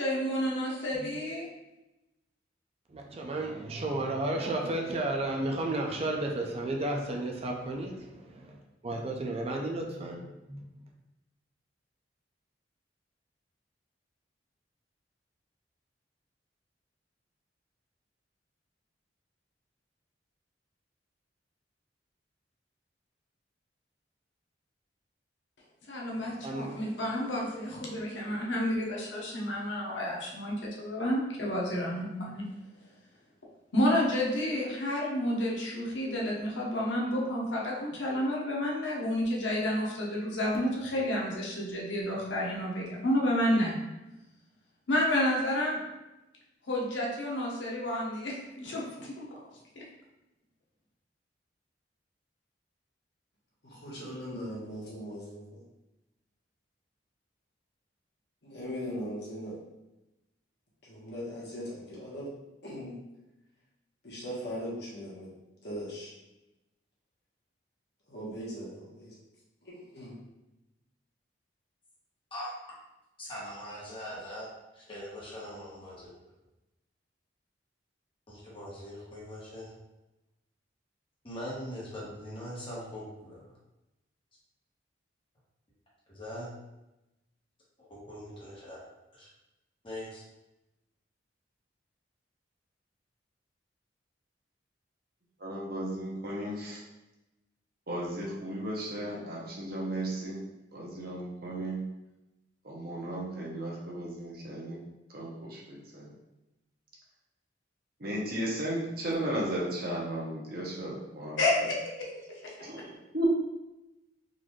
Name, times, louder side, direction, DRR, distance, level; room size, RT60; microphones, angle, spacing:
voice 1, 0.0-1.5 25.9-32.4 33.7-43.8 44.9-45.8 46.7-49.2 49.8-49.9 111.4-111.7, left 1 dB, 85° left, -3 dB, 0.9 m, -30 dB
voice 2, 2.9-8.6 8.8-10.8 26.2-26.9, right 2 dB, 35° right, 1 dB, 0.4 m, -33 dB
voice 3, 53.6-55.6 58.4-59.6 60.8-62.3 62.6-63.0 64.0-65.3 65.6-66.1 68.1-69.2 69.6-70.2, equal, 65° left, -6 dB, 1.3 m, -39 dB
voice 4, 73.2-76.1 78.3-79.7 81.2-83.4 86.1-86.5 87.8-88.8 89.1-89.3 89.8-90.2, equal, 30° left, -7 dB, 1.3 m, -41 dB
voice 5, 95.4-96.8 97.9-100.4 100.7-101.8 102.6-104.8 105.1-106.1 108.0-111.4 112.6-113.3, right 1 dB, 55° right, -4 dB, 0.9 m, -35 dB
3.9 x 2.6 x 3.1 m, 0.96 s
head